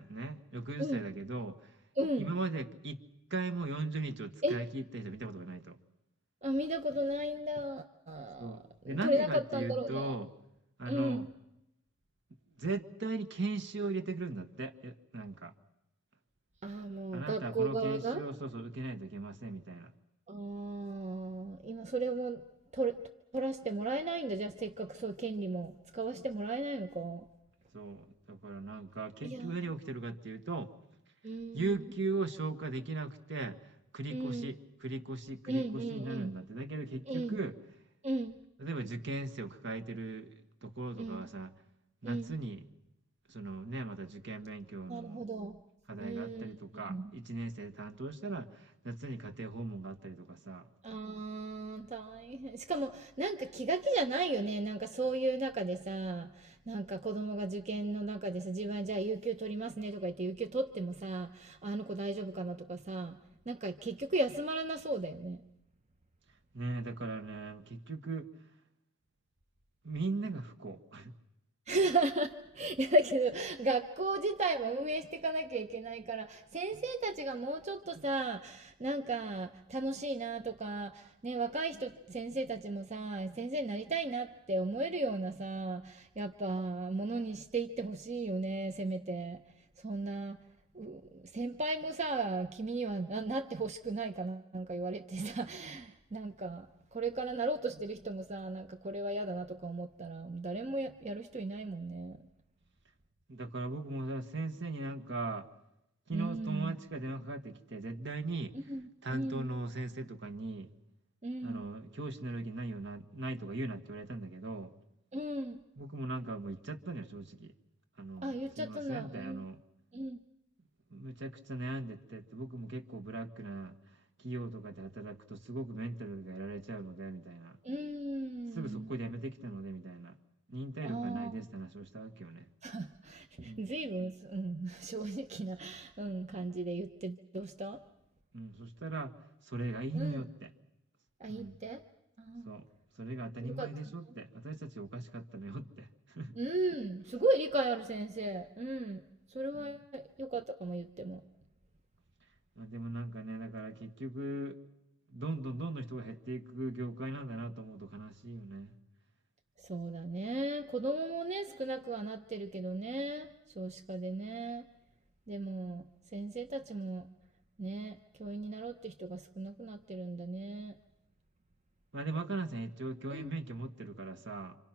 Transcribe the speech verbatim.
ね、ろくじゅっさいうん。だけど、うん。今までいっかいもよんじゅうにちを使いえ、切った人見たことがないと。あ、見たことないんだ。そう。で、な取れんでなかったんだかっていうろうね。と、あの、うん。絶対に研修を入れてくるんだって。え、なんか、ああ、もう学校あなたはこの側が。研修をそうそう受けないといけませんみたいな。ああ、今それも取れ、取らせてもらえないんだ。じゃあせっかくそういう権利も使わせてもらえないのか。そう。だからなんか、結いや、局何が起きてるかっていうと、う有ん。給を消化できなくて、繰り越し、うん。繰り越し、繰うんうり越しになるんんだって。だけど結うん。うん。局、うん。例えば受験生を抱えてるところとかはうん。さ、うん。夏に、そのね、また受験勉強なるのほど。課う題があったりとか、ん。いちねん生で担当したら、夏に家庭訪問があったりとかさ、あー、大変。しかも、なんか気が気じゃないよね。なんかそういう中でさ、なんか子供が受験の中でさ、自分はじゃあ有給取りますねとか言って有給取ってもさ、あの子大丈夫かなとかさ、なんか結局休まらなそうだよね。ねえ、だからね、結局、みんなが不幸。いやだけど学校自体も運営していかなきゃいけないから先生たちがもうちょっとさなんか楽しいなとか、ね、若い人先生たちもさ先生になりたいなって思えるようなさやっぱものにしていってほしいよねせめて。そんなう先輩もさ君にはな、なってほしくないかななんか言われてさなんかこれからなろうとしてる人もさなんかこれは嫌だなとか思ったら誰もや、やる人いないもんね。だから僕もさ、先生になんか、う昨日友ん達から電話かかってきて、絶対にうんうん担当の先生とかに、うんあの、教師になる気ないよな、ないとか言うなって言われたんだけど、うん。僕もなんかもう言っちゃったんだよ、正直。あの、あ、言っすいませんって、ちゃったんだ。うんあの、うんむちゃくちゃ悩んでってって、僕も結構ブラックな企業とかで働くとすごくメンタルがやられちゃうので、みたいな。うすぐそこん。で辞めてきたので、みたいな。忍耐あ力がないですってあ。話をしたわけよね。うん。随分、うん、正直な、うん、感じで言ってどうした？うん、そしたら、それがいいうん。のよって。あ、うん。いいって。あそう。それが当たり前よかった。でしょって。私たちおかしかったのよって。うん、すごい理解ある先生。うん、それは良かったかも言っても。まあ、でもなんかね、だから結局、どんどんどんどん人が減っていく業界なんだなと思うと悲しいよね。そうだね。子供もね、少なくはなってるけどね。少子化でね。でも、先生たちもね、教員になろうって人が少なくなってるんだね。まあでも若菜さん一応教員免許持ってるからさ、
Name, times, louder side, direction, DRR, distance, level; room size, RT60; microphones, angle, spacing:
voice 1, 0.0-1.7 2.2-3.0 3.3-5.8 8.4-10.3 10.8-11.3 12.6-15.5 17.1-19.9 27.7-30.7 31.5-33.6 33.9-37.6 38.6-41.5 42.0-42.6 43.3-45.2 45.9-50.6 66.5-68.3 69.8-71.1 103.3-105.5 106.1-108.5 109.0-110.7 111.4-114.7 115.8-117.5 118.0-119.6 120.9-123.8 124.2-127.6 128.6-130.1 130.5-132.5 133.4-133.7 138.3-139.1 139.4-140.5 141.3-141.6 142.5-142.6 143.0-146.4 149.5-149.8 152.6-154.6 155.1-158.7 171.9-174.6, right 2 dB, 60° right, 8 dB, 1.8 m, -39 dB
voice 2, 2.0-2.3 4.4-4.6 6.4-8.5 8.8-10.1 10.9-11.3 16.6-18.2 20.3-22.4 22.7-23.1 23.3-27.2 29.2-29.5 31.2-31.7 34.1-34.5 35.5-36.3 37.1-37.4 38.0-38.3 41.0-41.3 42.0-42.3 44.9-45.6 45.9-47.1 50.8-63.2 63.5-65.4 71.7-89.4 89.8-90.4 90.7-96.7 96.9-102.2 106.1-106.8 108.5-108.8 109.1-109.5 111.2-111.7 115.1-115.6 118.2-119.4 119.9-120.2 127.6-128.9 130.8-131.5 132.6-137.8 139.9-140.2 141.2-141.8 142.2-142.5 143.4-143.7 146.4-149.0 149.3-151.2 159.7-163.3 163.6-164.6 165.3-165.8 166.1-167.1 167.6-170.7 173.1-173.3, right 2 dB, 35° right, 7 dB, 0.9 m, -35 dB
27.5 x 26.5 x 6.0 m, 0.83 s
head